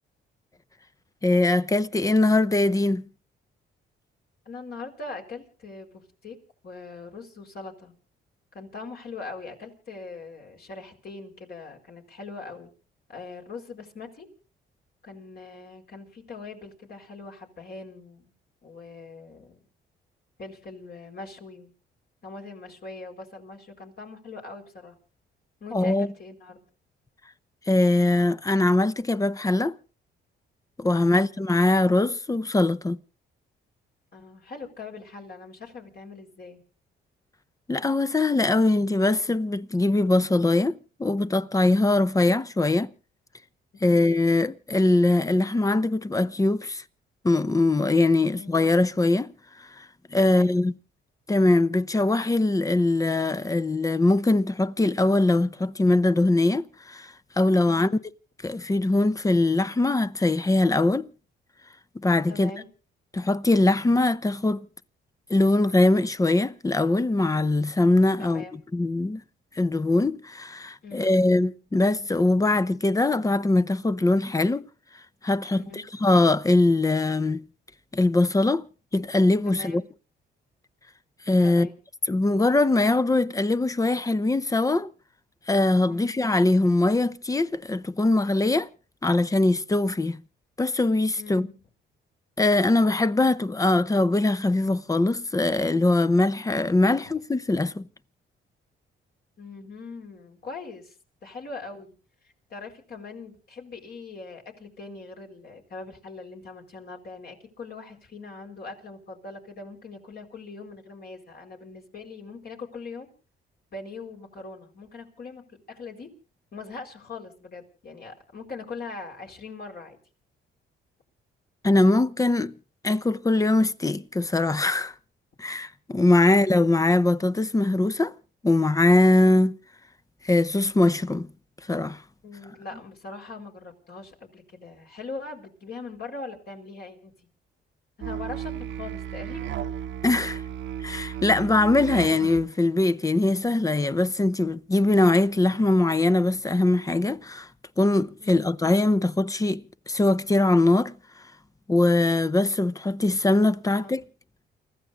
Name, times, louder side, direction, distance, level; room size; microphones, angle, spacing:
voice 1, 1.2-3.1 25.7-26.1 27.7-29.7 30.8-33.0 37.7-42.9 43.8-46.8 47.2-49.3 49.8-49.9 50.1-50.7 51.3-57.9 58.4-61.1 62.0-62.5 63.1-64.7 65.3-69.2 69.6-74.7 75.2-77.4 77.9-78.6 78.9-79.8 81.3-81.7 82.1-84.9 85.5-88.7 89.0-90.2 90.6-91.5 92.4-97.9 121.6-122.5 122.8-124.9 125.4-128.1 128.4-129.6 130.2-131.3 131.7-132.0 140.0-140.4 140.8-147.5 147.8-150.9 151.7-154.0, left 2 dB, 15° left, 0.8 m, -22 dB
voice 2, 4.5-6.4 6.6-8.0 8.5-12.7 13.1-14.3 15.0-18.3 18.6-19.6 20.4-21.7 22.2-24.9 25.6-26.6 34.1-36.6 43.8-44.0 48.2-48.6 50.2-50.5 57.7-57.9 62.3-62.7 68.2-68.5 70.8-71.3 75.5-75.8 79.5-79.8 81.4-81.8 85.9-86.1 91.2-91.6 96.9-97.1 99.4-100.9 101.2-101.9 102.5-113.1 113.7-116.1 116.5-120.0 132.2-137.1 138.0-139.5 148.2-148.5 153.7-154.0, left 3 dB, 50° left, 4.5 m, -41 dB
Musical instrument, 138.0-142.5, right 9 dB, 75° right, 1.0 m, -34 dB
29.5 x 15.0 x 2.6 m
cardioid pair, 90°, 20 cm